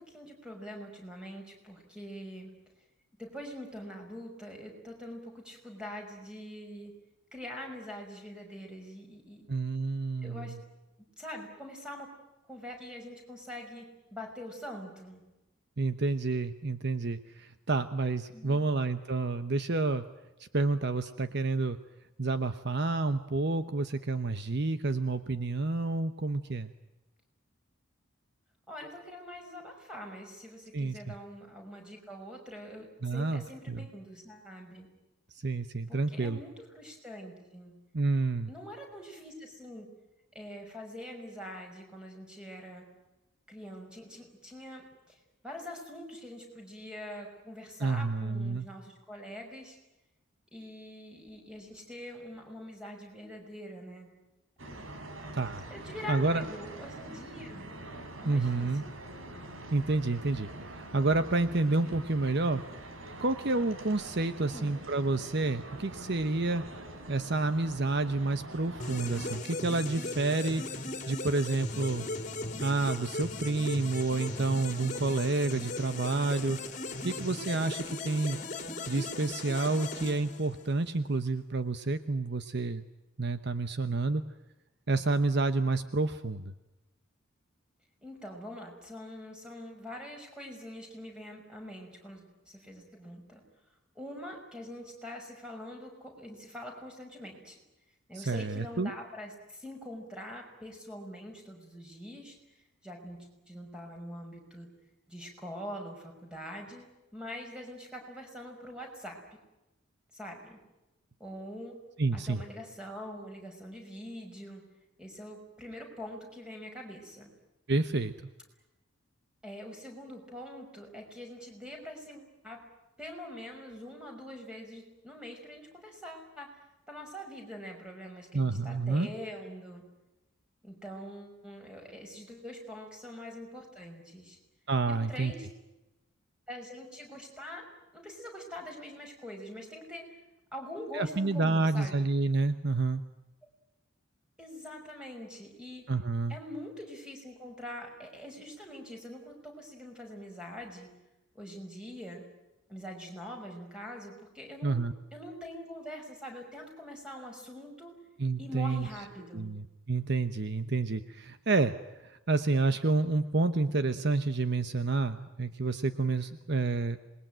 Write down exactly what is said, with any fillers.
pouquinho de problema ultimamente, porque depois de me tornar adulta, eu tô tendo um pouco de dificuldade de criar amizades verdadeiras e e e eu acho, Hum. sabe, começar uma conversa que a gente consegue bater o santo. Entendi, entendi. Tá, mas Uhum. vamos lá então, deixa eu te perguntar, você tá querendo desabafar um pouco, você quer umas dicas, uma opinião, como que é? Olha, eu tô querendo mais desabafar, mas se você Sim, quiser sim. dar uma alguma dica ou outra, eu sem é Não, sempre tranquilo. bem-vindo, sabe. Sim, sim, Porque é tranquilo. muito frustrante. Hum. Não era tão difícil assim, eh, fazer amizade quando a gente era criança. Ti ti tinha vários assuntos que a gente podia conversar com os Aham. nossos colegas e e e a gente ter uma uma amizade verdadeira, né. Tá. Era de virar Agora amigo. Hoje em dia é mais Uhum. difícil. Entendi, entendi. Agora pra entender um pouquinho melhor, qual que é o conceito, assim, Hum. pra você, o que que seria essa amizade mais profunda, assim? O que que ela difere de, por exemplo, ah, do seu primo ou então de um colega de trabalho? O que que você acha que tem de especial, que é importante inclusive pra você, como você, né, tá mencionando, essa amizade mais profunda? Então, vamos lá, são são várias coisinhas que me vêm à à mente quando você fez essa pergunta. Uma, que a gente tá se falando co a gente se fala constantemente. Eu sei que não Certo. dá pra se encontrar pessoalmente todos os dias, já que a gente não tá no âmbito de escola ou faculdade, mas a gente ficar conversando por WhatsApp, sabe. Ou Sim, até uma sim. ligação, uma ligação de vídeo, esse é o primeiro ponto que vem à minha cabeça. Perfeito. Eh, o segundo ponto é que a gente dê pra se encontrar pelo menos uma, duas vezes no mês pra gente conversar da nossa vida, né, problemas que a gente tá Aham. tendo. Então, eu esses dois pontos são mais importantes. E Ah, o três, entendi. é a gente gostar não precisa gostar das mesmas coisas, mas tem que ter algum Ter gosto em comum, afinidades sabe. ali, né. Aham. Exatamente. E é Aham. muito difícil encontrar é é justamente isso, eu não co tô conseguindo fazer amizade hoje em dia, amizades novas no caso, porque eu não Aham. eu não tenho conversa, sabe. Eu tento começar um assunto e morre Entendi, rápido. entendi, entendi. É, assim, eu acho que um um ponto interessante de mencionar é que você come eh,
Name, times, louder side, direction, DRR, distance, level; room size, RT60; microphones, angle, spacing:
voice 1, 0.0-2.5 3.2-6.9 7.3-9.5 10.2-10.5 11.2-12.1 12.5-15.2 18.3-18.7 28.7-34.9 35.9-37.7 38.5-39.9 40.3-42.9 43.5-45.2 45.4-49.8 50.5-54.1 54.7-54.9 55.7-57.7 58.2-58.9 64.5-64.7 88.0-93.4 94.0-97.6 98.1-102.4 102.8-104.7 105.1-109.2 110.1-110.6 111.2-111.8 112.1-114.6 115.0-117.3 119.4-122.6 123.0-126.5 126.9-129.8 130.6-134.4 134.8-135.5 136.5-137.7 137.9-140.1 140.5-141.9 144.4-145.8 146.3-150.9 151.3-152.2 152.7-154.8 155.1-157.9 158.4-159.5, equal, 5° right, 2 dB, 5.8 m, -44 dB
voice 2, 9.5-10.6 15.8-20.0 20.4-21.8 22.2-26.7 30.7-31.1 33.0-33.9 35.4-36.4 37.9-38.5 47.8-48.7 55.3-55.6 56.1-56.4 58.2-58.8 59.7-60.5 60.8-62.6 63.2-66.6 67.1-70.6 71.1-72.1 72.6-76.6 77.0-78.4 78.9-82.9 83.2-84.2 84.9-86.5 98.2-98.9 112.0-112.4 117.7-118.1 128.3-129.1 134.7-135.3 140.9-143.0 145.9-146.4 154.6-154.9 158.2-158.9 159.3-161.7 162.1-167.0, right 3 dB, 55° right, 11 dB, 1.0 m, -29 dB
sound 1, 54.6-69.4, right 1 dB, 75° right, 3.5 m, -45 dB
sound 2, 68.8-80.9, left 2 dB, 35° left, 2.8 m, -38 dB
27.0 x 21.0 x 9.1 m, 0.98 s
head